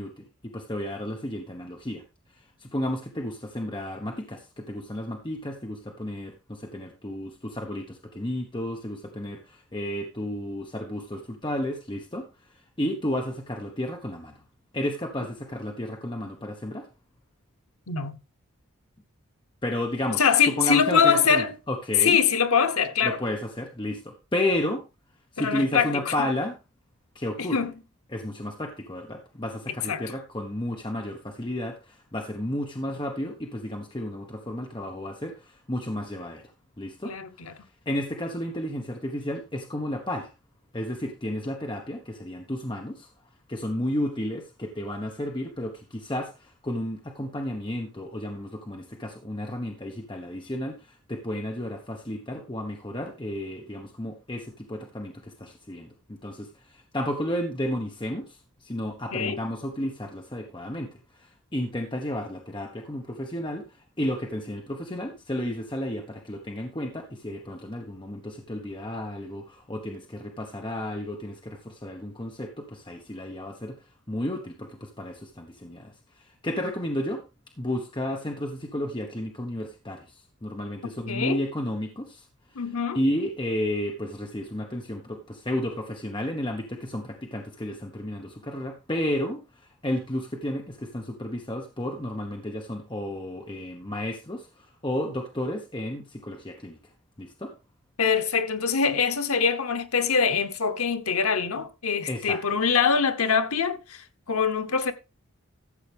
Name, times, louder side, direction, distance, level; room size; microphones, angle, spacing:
voice 1, 0.0-2.0 2.3-14.4 14.7-16.9 19.6-22.2 23.0-24.8 25.3-26.6 27.1-27.6 28.1-36.5 36.8-37.1 37.4-37.5 37.9-40.3 40.7-43.1 43.5-73.8 74.1-77.2 77.6-82.3 82.9-96.9 97.2-97.5 102.1-102.4, left 1 dB, 20° left, 1.0 m, -32 dB
voice 2, 17.9-18.2 20.2-21.5 22.0-23.2 25.4-26.3 27.4-27.7 29.9-30.0 37.0-37.5 59.1-59.4 81.1-81.4 82.5-83.0 98.0-104.9, left 6 dB, 90° left, 1.0 m, -24 dB
13.0 x 7.4 x 3.5 m
head